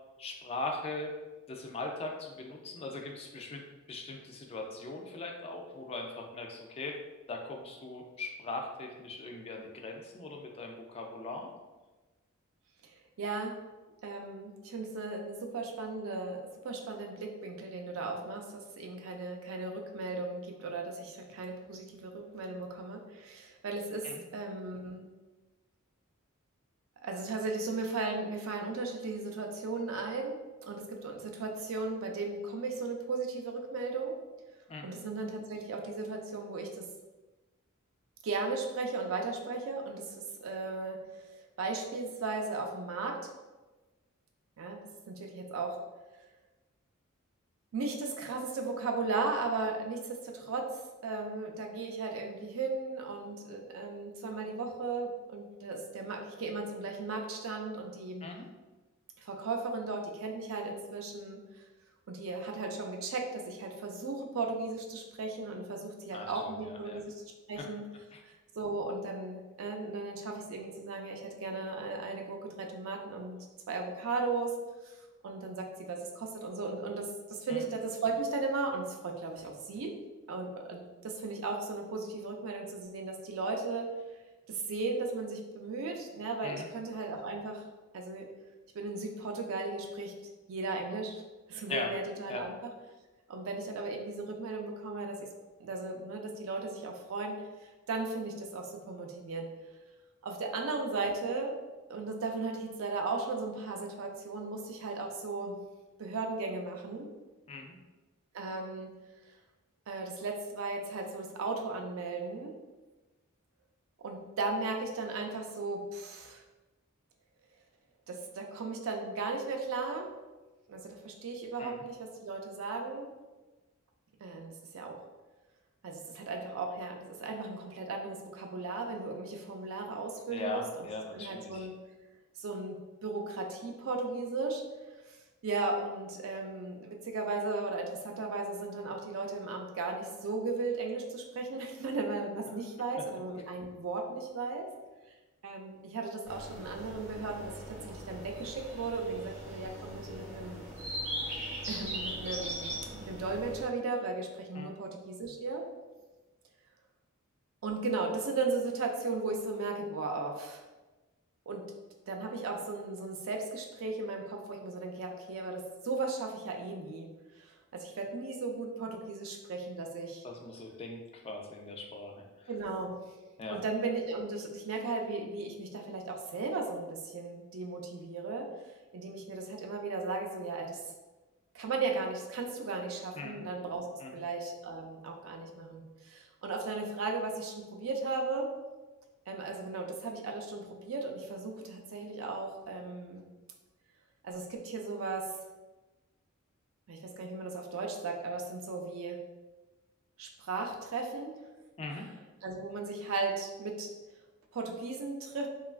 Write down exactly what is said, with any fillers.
Sprache, das im Alltag zu benutzen? Also, gibt es beschw bestimmte Situationen vielleicht auch, wo du einfach merkst, okay, da kommst du sprachtechnisch irgendwie an die Grenzen oder mit deinem Vokabular? Ja, ähm, ich finde es 'ne 'ne super spannende super spannenden Blickwinkel, den du da aufmachst, dass es eben keine keine Rückmeldung gibt oder dass ich da keine positive Rückmeldung bekomme. Weil es ist, Mhm. ähm also, tatsächlich so, mir fallen mir fallen unterschiedliche Situationen ein und es gibt Situationen, bei denen bekomme ich so 'ne positive Rückmeldung und das Mhm. sind dann tatsächlich auch die Situationen, wo ich das gerne spreche und weiterspreche und das ist, äh, beispielsweise auf'm Markt. Ja, das ist natürlich jetzt auch nicht das krasseste Vokabular, aber nichtsdestotrotz, ähm, da gehe ich halt irgendwie hin und, äh, ähm, zweimal die Woche und das der Markt ich gehe immer zum gleichen Marktstand und die Mhm. Verkäuferin dort, die kennt mich halt inzwischen und die hat halt schon gecheckt, dass ich halt versuche, Portugiesisch zu sprechen und versucht sie halt Ah, auch mit mir ja, ja. Portugiesisch zu sprechen. So und dann, äh dann schaffe ich's irgendwie zu sagen: „Ja, ich hätte gerne, äh, eine Gurke, drei Tomaten und zwei Avocados.“ Und dann sagt sie, was es kostet und so und und das das finde ich da Mhm. das freut mich dann immer und das freut, glaube ich, auch sie. Und und das finde ich auch so 'ne positive Rückmeldung zu sehen, dass die Leute das sehen, dass man sich bemüht, ne? Weil ich Mhm. könnte halt auch einfach also, ich bin in Südportugal, hier spricht jeder Englisch. Es wäre Ja, total ja. einfach. Und wenn ich dann aber eben diese Rückmeldung bekomme, dass ich's also, ne, dass die Leute sich auch freuen, dann finde ich das auch super motivierend. Auf der anderen Seite, und das davon hatte ich jetzt leider auch schon so 'n paar Situationen, musste ich halt auch so Behördengänge machen. Mhm. Ähm, äh, das Letzte war jetzt halt so das Auto anmelden. Und da merke ich dann einfach so, das da komme ich dann gar nicht mehr klar. Also, da verstehe ich überhaupt nicht, Mhm. was die Leute sagen. Ähm, das ist ja auch also, es ist halt einfach auch ja, das ist einfach 'n komplett anderes Vokabular, wenn du irgendwelche Formulare ausfüllen musst Ja, und es ja, ist dann halt so natürlich. 'n so 'n Bürokratie-Portugiesisch. Ja, und, ähm, witzigerweise oder interessanterweise sind dann auch die Leute im Amt gar nicht so gewillt, Englisch zu sprechen, wenn man dann mal was nicht weiß oder wenn man ein Wort nicht weiß. Ähm, ich hatte das auch schon in anderen Behörden, dass ich tatsächlich dann weggeschickt wurde und mir gesagt wurde: „Ja, komm bitte mit 'nem mit 'nem mit 'nem Dolmetscher wieder, weil wir sprechen nur Mhm. Portugiesisch hier.“ Und genau, das sind dann so Situationen, wo ich so merke: „Boah, und dann habe ich auch so 'n so 'n Selbstgespräch in meinem Kopf, wo ich mir so denke: „Ja, okay, aber das so was schaffe ich ja eh nie.“ Also, ich werde nie so gut Portugiesisch sprechen, dass ich Was man so denkt quasi in der Sprache. Genau. Und Ja. dann bin ich und das ich merke halt, wie wie ich mich da vielleicht auch selber so 'n bisschen demotiviere, indem ich mir das halt immer wieder sage, so: „Ja, das kann man ja gar nicht das kannst du gar nicht schaffen, dann Mhm. brauchst du's Mhm. vielleicht, ähm, auch gar nicht machen.“ Und auf deine Frage, was ich schon probiert habe, ähm, also, genau, das habe ich alles schon probiert und ich versuche tatsächlich auch, ähm also, es gibt hier so was ich weiß gar nicht, wie man das auf Deutsch sagt, aber es sind so wie Sprachtreffen, Mhm. also, wo man sich halt mit Portugiesen trifft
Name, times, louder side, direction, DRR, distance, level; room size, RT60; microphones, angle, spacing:
voice 1, 0.2-1.1 1.5-3.6 3.9-7.0 7.3-11.5 24.0-24.1 34.7-35.0 58.2-58.5 66.1-67.0 67.6-67.7 68.1-68.2 77.5-77.6 86.4-86.7 91.7-91.9 92.3-92.4 107.5-107.8 121.6-121.8 130.3-131.7 154.5-154.8 170.2-172.5 173.4-173.6 183.1-183.4 184.0-184.2 201.8-202.0, left 2 dB, 30° left, 2 dB, 0.3 m, -40 dB
voice 2, 13.2-13.5 14.0-25.1 27.0-30.4 30.6-34.1 34.8-36.8 38.2-41.3 41.6-43.3 44.6-44.8 45.1-45.8 47.7-50.6 51.0-58.3 59.2-61.4 62.1-67.1 67.5-67.8 68.2-74.5 74.8-75.0 75.2-79.9 80.3-83.8 84.5-87.7 87.9-88.2 88.7-90.1 90.5-91.2 91.5-92.6 93.3-95.3 95.6-97.4 97.9-99.5 100.2-101.5 101.9-105.6 106.0-107.1 108.3-108.9 109.9-112.5 114.0-116.4 118.1-120.1 120.7-123.1 124.2-124.9 125.8-131.7 132.4-134.6 135.0-135.2 135.4-144.7 145.4-150.6 151.7-155.6 157.6-160.6 161.5-161.6 162.1-167.1 167.4-170.2 172.5-173.0 173.5-178.5 178.9-180.8 181.5-183.9 184.1-188.5 189.3-193.2 194.2-195.2 196.9-199.2 200.2-201.3 201.9-202.0 202.4-203.9 204.5-205.5, right 3 dB, 70° right, 3 dB, 0.4 m, -36 dB
sound 1, 146.3-153.6, equal, 35° right, 0.8 m, -40 dB
3.0 x 2.3 x 2.3 m, 1.2 s
head